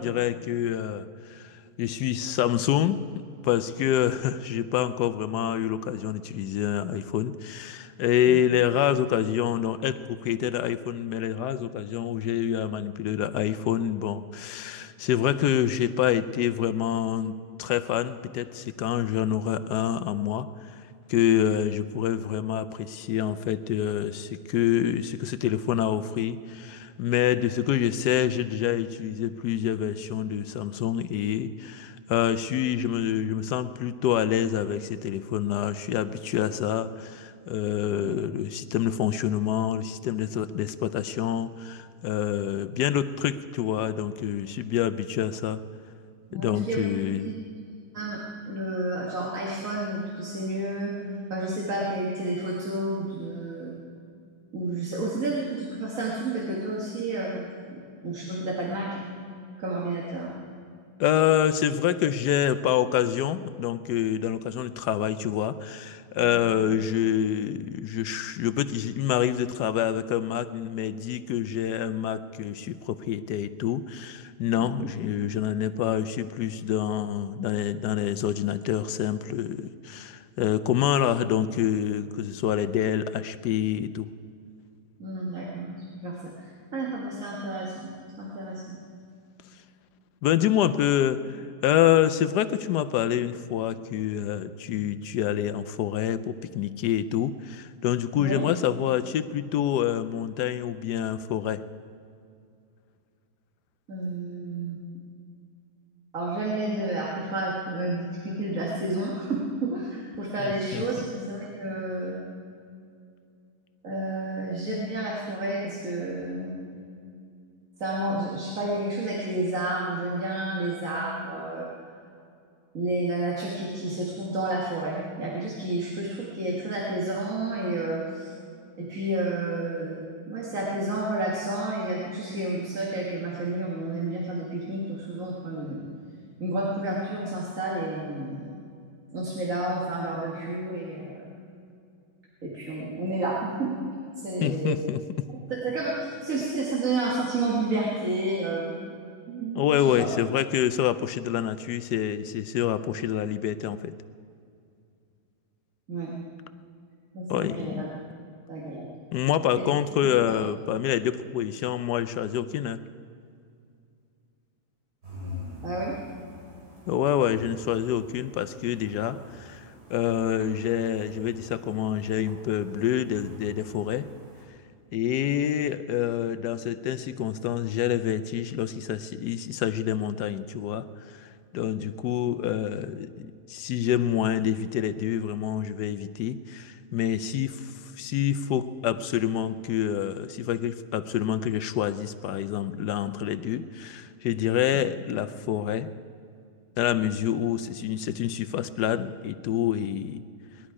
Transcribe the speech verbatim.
Je dirais que euh, je suis Samsung parce que je n'ai pas encore vraiment eu l'occasion d'utiliser un iPhone. Et les rares occasions, donc être propriétaire d'un iPhone, mais les rares occasions où j'ai eu à manipuler l'iPhone, bon, c'est vrai que je n'ai pas été vraiment très fan. Peut-être c'est quand j'en aurai un à moi que euh, je pourrais vraiment apprécier en fait euh, ce que, ce que ce téléphone a offert. Mais de ce que je sais, j'ai déjà utilisé plusieurs versions de Samsung et euh, je, suis, je, me, je me sens plutôt à l'aise avec ces téléphones-là. Je suis habitué à ça. Euh, le système de fonctionnement, le système d'exploitation, euh, bien d'autres trucs, tu vois. Donc, euh, je suis bien habitué à ça. Donc, okay. euh, ah, le genre iPhone, du coup, c'est mieux. Enfin, je sais pas, quelle téléphoto ou de... Ou je sais, oh, c'est peut-être que tu préfères Samsung parce que toi aussi, euh, bon, je sais pas que t'as pas de Mac comme ordinateur. Euh, c'est vrai que j'ai par occasion, donc euh, dans l'occasion du travail, tu vois, euh, je, je, je peux, il m'arrive de travailler avec un Mac, mais dit que j'ai un Mac, que je suis propriétaire et tout. Non, je, je n'en ai pas, je suis plus dans, dans, les, dans les ordinateurs simples. Euh, comment là, donc euh, que ce soit les Dell, H P et tout. Ah, c'est intéressant, c'est intéressant. Ben, dis-moi un peu, euh, c'est vrai que tu m'as parlé une fois que euh, tu, tu allais en forêt pour pique-niquer et tout. Donc, du coup, j'aimerais Ouais. savoir, tu es plutôt euh, montagne ou bien forêt? Hum, Alors j'aime les deux. Après, il faudra euh, discuter de la saison pour faire les choses. C'est vrai que euh, j'aime bien la forêt parce que ça, moi, je, je sais pas, il y a quelque chose avec les arbres. J'aime bien les arbres, euh, les, la nature qui, qui se trouve dans la forêt. Il y a quelque chose qui, je, je trouve, qui est très apaisant et euh, et puis euh, ouais, c'est apaisant, relaxant. Et il y a quelque chose qui est, c'est vrai qu'avec ma famille, on, on aime bien faire des pique-niques, donc souvent on prend une, une grande couverture, on s'installe et on, on se met là, on fait un barbecue et, euh, et puis on, on est là. C'est c'est- c'est comme c'est aussi ça donne un sentiment de liberté. Euh, Ouais, ouais, c'est voilà. vrai que se rapprocher de la nature, c'est c'est se rapprocher de la liberté en fait. Ouais, ça, c'est Ouais. agréable. C'est agréable. Moi, par Et, contre, euh, parmi les deux propositions, moi, je choisis aucune, hein. ah oui? Ouais, ouais, je ne choisis aucune parce que déjà, euh, j'ai, je vais dire ça comment, j'ai une peur bleue des, des- des forêts. Et euh, dans certaines circonstances, j'ai le vertige lorsqu'il s'agit il s'agit des montagnes, tu vois. Donc, du coup, euh, si j'ai moyen d'éviter les deux, vraiment, je vais éviter. Mais si, s'il faut absolument que, euh, s'il faut absolument que je choisisse, par exemple, l'un entre les deux, je dirais la forêt, dans la mesure où c'est une, c'est une surface plane et tout, et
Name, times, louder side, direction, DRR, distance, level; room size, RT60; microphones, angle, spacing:
voice 1, 0.0-3.0 3.4-17.3 17.6-20.8 21.1-45.6 46.3-47.3 61.0-84.1 90.2-91.4 91.6-101.6 110.4-111.1 144.4-145.3 149.6-153.9 157.3-157.8 159.1-162.8 166.9-169.6 169.9-174.1 174.9-195.9 196.8-200.2, left 10 dB, 90° left, 13 dB, 1.2 m, -27 dB
voice 2, 37.9-38.2 46.3-47.0 47.2-47.4 47.9-48.2 48.5-50.9 51.3-53.7 54.5-57.4 57.7-59.1 59.6-60.3 66.2-66.4 74.6-74.9 85.0-88.8 98.1-98.5 103.9-104.8 106.1-112.2 113.8-116.5 117.8-121.9 122.7-128.3 128.8-135.8 136.4-138.6 139.1-141.3 142.4-143.8 144.2-144.9 145.5-148.8 149.3-150.1 155.9-156.2 157.1-157.9 158.5-158.9 159.6-159.7 160.0-160.4 165.6-165.9 194.7-194.8, right 2 dB, 55° right, -4 dB, 2.2 m, -30 dB
sound 1, 165.0-174.4, left 2 dB, 75° right, 4.5 m, -45 dB
20.0 x 11.5 x 4.8 m, 2.4 s
omnidirectional pair, 1.7 m